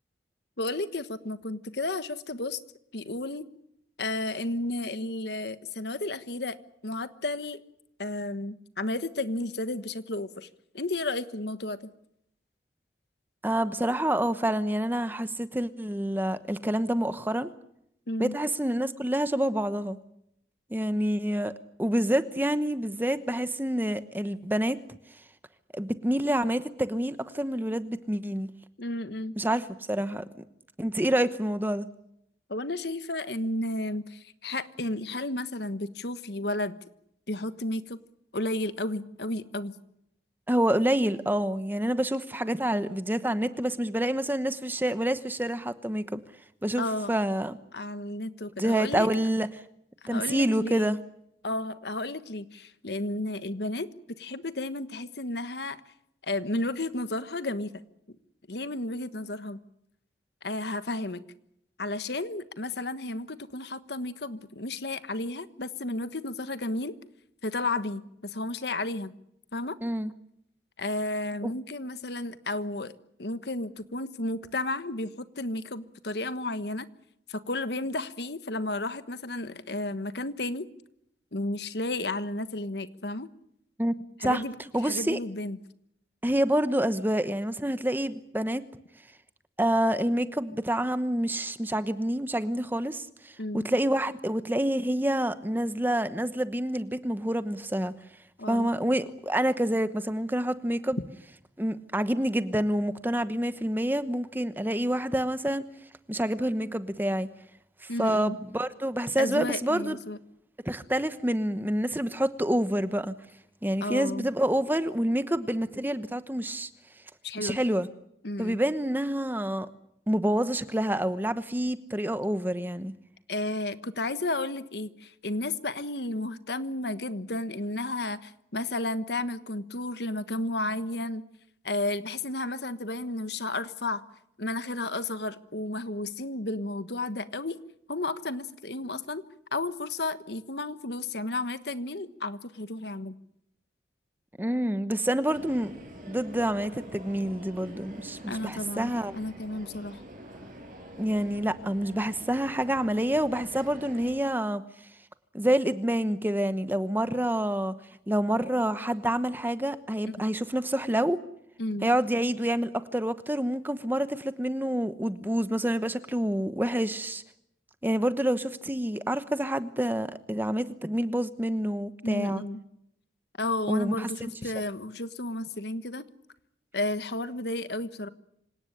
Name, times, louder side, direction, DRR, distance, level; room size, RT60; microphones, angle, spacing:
voice 1, 0.6-2.6 2.9-3.5 4.0-6.6 6.8-7.6 8.0-10.5 10.7-11.9 18.1-18.4 28.8-29.4 32.5-36.8 37.3-38.0 38.3-39.7 46.8-47.1 47.7-49.1 50.0-50.9 51.4-53.9 54.2-55.8 56.2-57.8 58.1-58.2 58.5-59.6 60.4-61.2 61.8-67.0 67.4-69.1 69.5-69.8 70.8-72.9 73.2-76.9 77.3-80.7 81.3-83.3 84.2-84.5 84.8-85.6 93.4-93.6 98.4-98.7 107.9-108.4 109.2-110.2 113.8-114.3 117.2-117.6 118.2-118.6 123.3-131.2 131.6-134.0 134.4-137.6 137.9-139.2 139.5-143.2 148.3-150.0 161.6-161.9 172.0-172.6 173.4-176.1 176.7-178.1, left 2 dB, 70° left, 13 dB, 1.3 m, -32 dB
voice 2, 13.4-17.5 18.2-20.0 20.7-21.5 21.8-24.8 25.7-28.5 29.4-30.2 30.8-31.9 40.5-46.2 46.6-47.6 48.6-49.5 50.1-51.0 69.8-70.1 71.4-71.5 83.8-83.9 84.2-84.4 84.7-85.2 86.2-88.6 89.6-97.9 98.5-101.0 101.6-105.7 106.1-107.3 107.8-110.0 110.6-113.1 113.6-116.7 117.4-117.9 118.4-119.7 120.1-122.9 144.4-145.7 146.1-149.2 151.0-154.6 155.3-157.7 158.1-161.2 161.8-167.2 167.8-172.4 173.7-174.3, right 1 dB, 10° right, 12 dB, 1.0 m, -27 dB
sound 1, 145.3-154.2, right 1 dB, 45° right, 5.6 m, -46 dB
26.0 x 18.0 x 9.9 m, 0.76 s
head